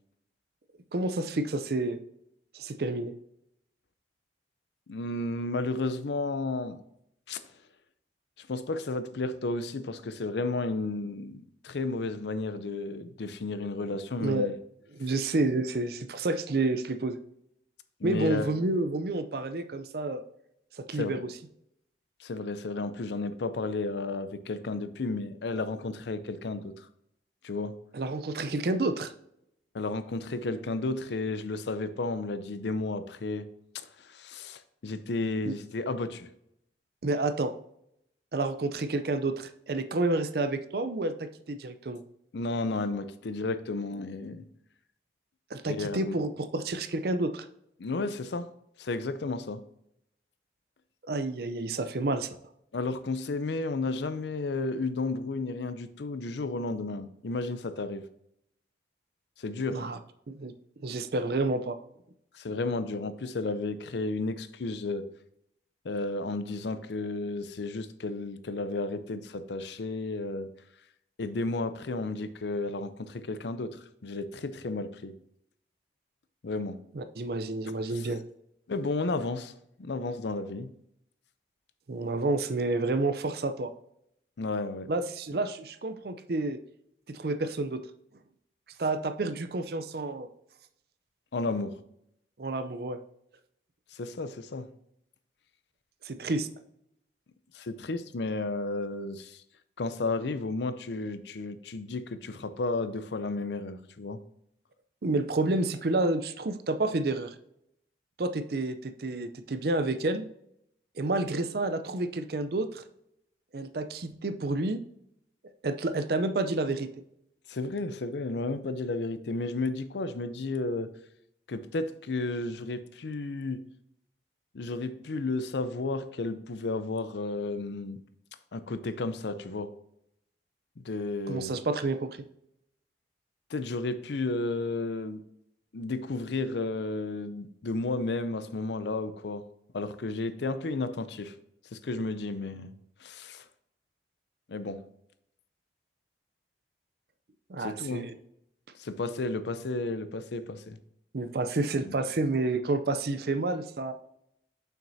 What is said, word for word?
Comment ça se fait que ça s'est ça s'est terminé? Mmh, malheureusement, je pense pas que ça va te plaire toi aussi parce que c'est vraiment une très mauvaise manière de de finir une relation, Ouais, mais je sais, je sais, c'est pour ça que je te l'ai je te l'ai posé. Mais mais bon, heu, vaut mieux vaut mieux en parler comme ça, ça te c'est vrai, libère aussi. c'est vrai, c'est vrai. En plus, j'en ai pas parlé, heu, avec quelqu'un depuis, mais elle a rencontré quelqu'un d'autre, tu vois? Elle a rencontré quelqu'un d'autre? Elle a rencontré quelqu'un d'autre et je le savais pas, on me l'a dit des mois après. J'étais M j'étais abattu. mais attends, elle a rencontré quelqu'un d'autre, elle est quand même restée avec toi ou elle t'a quitté directement? Non, non, elle m'a quitté directement et Elle t'a et quitté heu pour pour partir chez quelqu'un d'autre? ouais, c'est ça, c'est exactement ça. Aïe, aïe, aïe, ça fait mal ça. Alors qu'on s'aimait, on n'a jamais, heu, eu d'embrouille ni rien du tout, du jour au lendemain. Imagine ça t'arrive. C'est dur, Ah, j'espère vraiment pas. c'est vraiment dur. En plus, elle avait créé une excuse, heu heu, en me disant que c'est juste qu'elle qu'elle avait arrêté de s'attacher, heu et des mois après, on me dit qu'elle a rencontré quelqu'un d'autre. Je l'ai très, très mal pris, vraiment. Ouais, j'imagine, j'imagine bien. Mais bon, on avance, on avance dans la vie. On avance, mais vraiment force à toi. Ouais, ouais. Là, si là, je je comprends que tu aies trouvé personne d'autre. Que tu as perdu confiance en En amour. en l'amour, ouais. C'est ça, c'est ça. C'est triste. C'est triste, mais heu, quand ça arrive, au moins tu tu tu te dis que tu feras pas deux fois la même erreur, tu vois? Mais le problème, c'est que là, je trouve que tu as pas fait d'erreur. Toi, tu étais tu étais tu étais bien avec elle et malgré ça, elle a trouvé quelqu'un d'autre, elle t'a quitté pour lui, elle te l'a elle t'a même pas dit la vérité. C'est vrai, c'est vrai, elle m'a même pas dit la vérité, mais je me dis quoi? Je me dis, heu, que peut-être que j'aurais pu j'aurais pu le savoir qu'elle pouvait avoir, hem, un côté comme ça, tu vois? Comment ça? J'ai De pas très bien compris. Peut-être j'aurais pu, heu, découvrir, heu, de moi-même à ce moment-là ou quoi. Alors que j'ai été un peu inattentif. C'est ce que je me dis, mais mais bon, c'est Ah, tout, hein. c'est C'est passé, le passé le passé est passé. le passé, c'est le passé, mais quand le passé, il fait mal, ça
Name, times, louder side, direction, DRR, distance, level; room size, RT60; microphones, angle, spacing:
voice 1, 0.9-2.0 2.5-3.1 14.2-14.5 15.0-17.2 18.0-20.2 20.8-21.3 27.9-29.1 35.4-35.5 37.0-37.5 38.3-42.0 45.5-47.5 51.1-52.3 59.7-60.0 60.3-60.5 60.8-61.8 76.9-78.2 81.9-83.7 84.9-86.6 87.1-87.8 88.8-90.3 92.4-93.0 96.0-96.5 105.0-107.3 108.2-110.3 111.0-112.8 113.5-114.8 115.6-116.9 131.3-132.2 147.5-148.1 151.1-153.9, right 2 dB, 55° right, 10 dB, 0.5 m, -29 dB
voice 2, 4.9-6.8 7.3-7.4 8.4-14.6 18.0-18.5 20.9-21.2 22.2-26.9 27.4-27.7 29.7-33.5 33.7-36.3 42.3-44.4 45.6-46.2 47.8-48.5 48.8-49.6 52.7-58.0 59.4-59.8 62.3-65.1 65.8-70.5 71.2-75.1 76.4-76.8 77.9-78.1 78.7-79.5 79.8-80.7 84.4-84.9 91.3-91.8 93.9-94.7 97.5-99.4 99.8-104.2 117.5-120.9 121.5-123.7 124.5-128.0 128.5-129.7 130.8-131.5 133.5-135.2 135.7-139.5 139.7-141.3 141.7-142.7 143.0-143.4 144.5-144.8 147.6-148.1 148.8-150.8 151.8-151.9, left 3 dB, 75° left, 12 dB, 0.5 m, -33 dB
7.2 x 5.8 x 2.7 m, 0.75 s
head